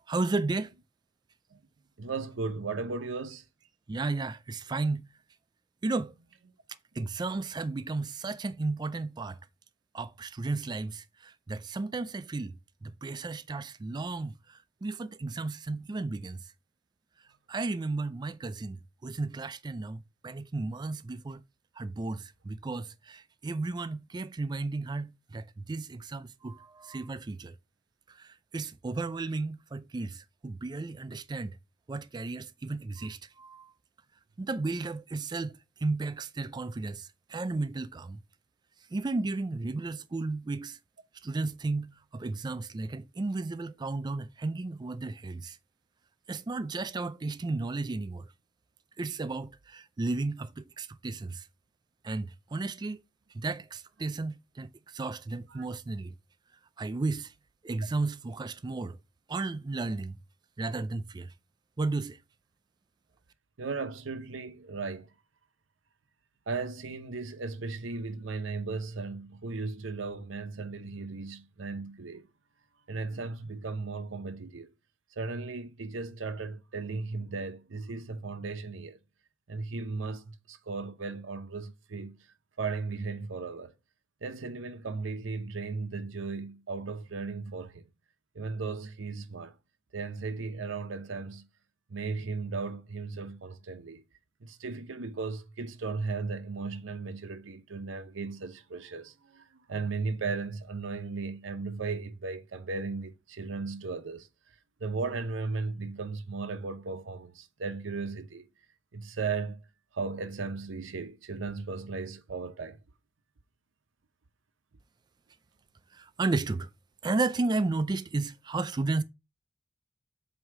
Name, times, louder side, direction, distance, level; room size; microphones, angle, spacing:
voice 1, 0.1-0.7 3.9-5.1 5.8-6.1 7.0-9.4 9.9-16.4 17.5-21.4 21.8-27.6 28.2-31.6 31.9-33.7 34.4-38.2 38.9-40.8 41.2-45.6 46.3-48.3 49.0-51.5 52.0-53.0 53.3-56.1 56.8-57.3 57.6-59.0 59.3-60.2 60.6-61.3 61.8-62.2 115.9-116.7 117.0-119.0, right 3 dB, 20° right, 0.3 m, -33 dB
voice 2, 2.0-3.4 55.5-55.7 63.6-65.1 66.5-72.3 72.9-74.7 75.2-79.0 79.5-82.2 82.6-83.7 84.2-87.8 88.3-89.5 89.9-91.5 91.9-94.0 94.4-104.3 104.8-108.5 108.9-109.6 109.9-112.8, right 4 dB, 80° right, 0.7 m, -36 dB
7.8 x 2.8 x 4.7 m
head